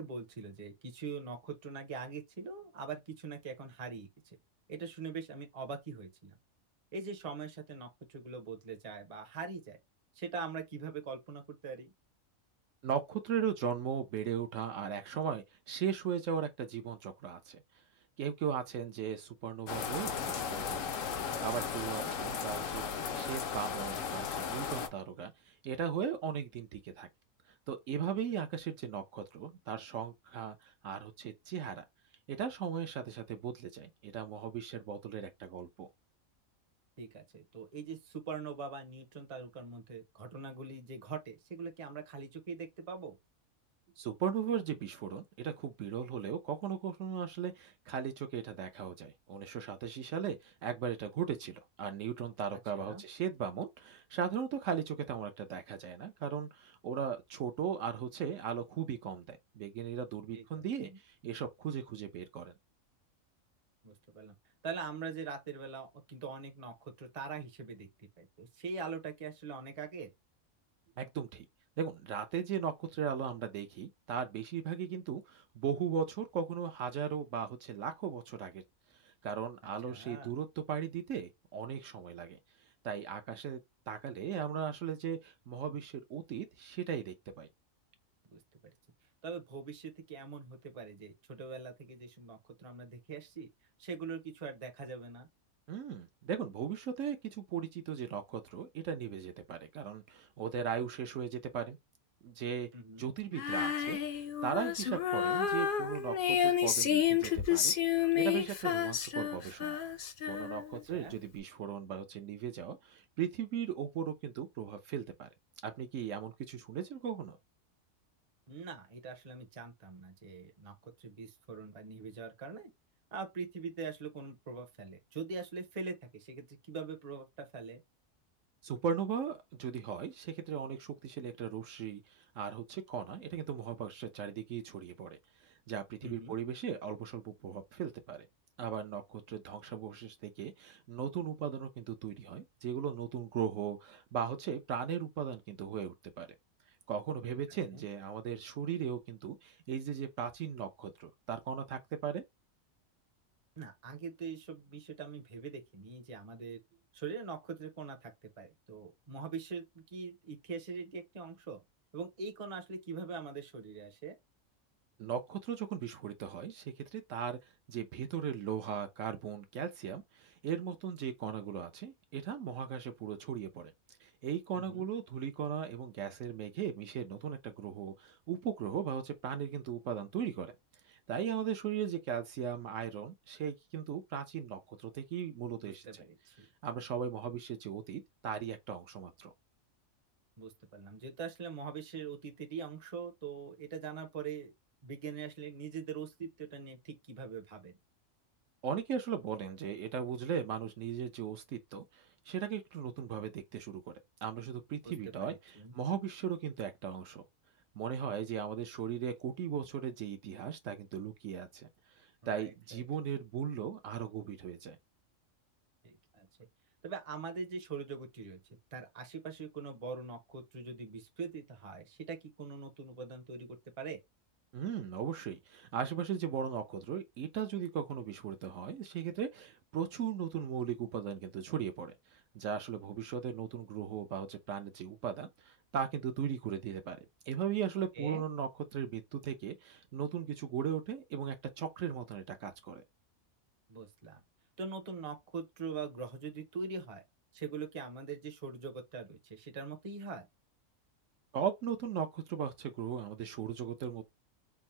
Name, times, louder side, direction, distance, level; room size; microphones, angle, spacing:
voice 1, 0.0-4.4 4.7-6.4 6.9-9.8 10.2-11.9 21.8-22.1 28.1-28.2 37.0-43.2 52.8-53.0 60.3-61.0 63.8-64.3 64.6-67.9 68.2-70.1 79.9-80.3 88.3-88.4 89.2-93.5 93.8-95.3 102.7-103.1 110.9-111.2 118.5-122.7 123.1-127.8 136.0-136.4 147.2-147.4 147.7-147.9 153.6-156.6 156.9-161.6 161.9-164.2 174.5-174.9 185.6-186.5 190.4-194.5 194.8-197.8 204.8-205.7 212.2-212.8 215.8-216.3 216.8-218.4 218.7-224.0 238.0-238.2 243.7-244.2 244.6-247.0 247.3-250.3, right 5 dB, 35° right, 0.6 m, -43 dB
voice 2, 12.8-17.6 18.2-21.0 21.4-25.3 25.6-27.1 27.7-31.8 32.3-35.9 44.0-60.9 61.2-62.5 71.0-71.5 71.8-78.6 79.2-82.4 82.8-83.6 83.9-87.5 95.7-101.8 102.2-102.7 103.0-109.8 110.2-115.3 115.6-117.4 128.6-132.0 132.4-135.2 135.7-138.3 138.6-146.3 146.9-152.2 165.0-167.4 167.7-173.7 174.0-180.5 180.9-186.0 186.6-189.3 198.6-203.9 204.2-207.2 207.8-211.7 212.3-214.8 224.5-231.9 232.3-237.0 237.3-242.8 251.3-254.0, right 8 dB, 70° right, 1.0 m, -37 dB
sound 1, 19.7-24.9, left 6 dB, 75° left, 1.0 m, -36 dB
Female singing, 103.3-110.8, left 9 dB, 60° left, 0.5 m, -31 dB
3.5 x 2.0 x 4.2 m
omnidirectional pair, 1.4 m